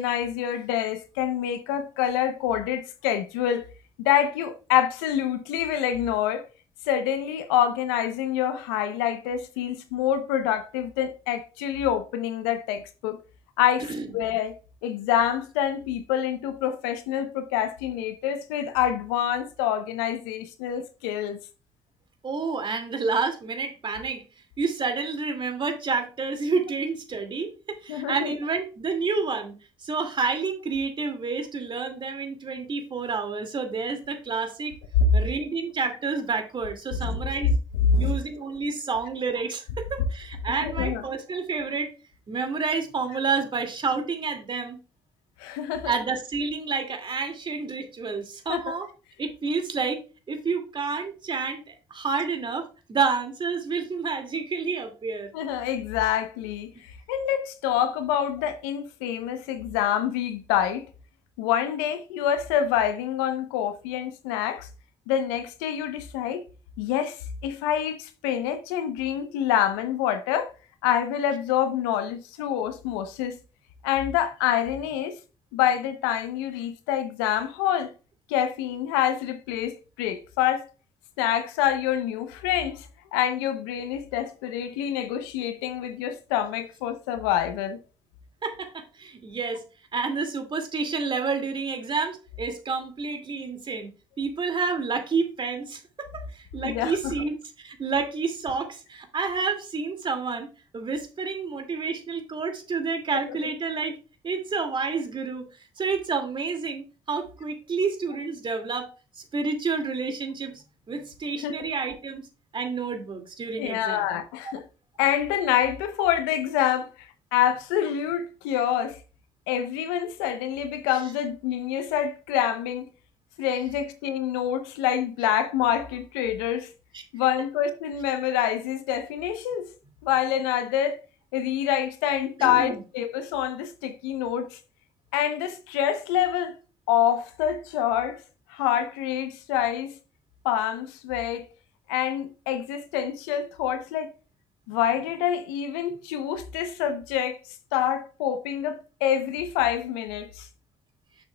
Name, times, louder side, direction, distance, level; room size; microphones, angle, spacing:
voice 1, 0.0-3.7 4.0-6.4 6.9-13.2 13.6-14.5 14.8-21.4 27.9-28.3 35.0-35.1 37.0-37.2 37.9-38.2 40.5-41.0 45.4-45.9 48.5-48.7 55.3-56.7 57.1-60.9 61.4-64.7 65.1-66.4 66.8-67.2 67.4-70.5 70.8-73.4 73.8-75.2 75.5-77.9 78.3-80.7 81.2-82.9 83.1-87.8 96.6-97.1 103.3-103.4 111.4-111.5 113.6-114.6 115.0-116.9 117.3-119.0 119.5-122.9 123.4-126.7 127.1-129.7 130.0-131.0 131.3-134.6 135.1-136.5 136.9-138.2 138.5-139.9 140.4-141.4 141.9-144.1 144.7-147.4 147.7-150.5, left 10 dB, 85° left, 0.8 m, -26 dB
voice 2, 22.2-24.2 24.6-29.6 29.8-34.8 35.1-37.5 37.9-41.9 42.3-44.8 45.9-48.9 49.2-50.0 50.3-55.3 88.4-89.6 89.9-100.5 100.7-104.0 104.2-105.5 105.8-108.9 109.3-112.3 112.5-114.1 114.4-114.5 126.9-127.0 132.4-132.8, right 4 dB, 45° right, 2.4 m, -29 dB
8.7 x 6.7 x 2.3 m
hypercardioid pair, 50°, 12 cm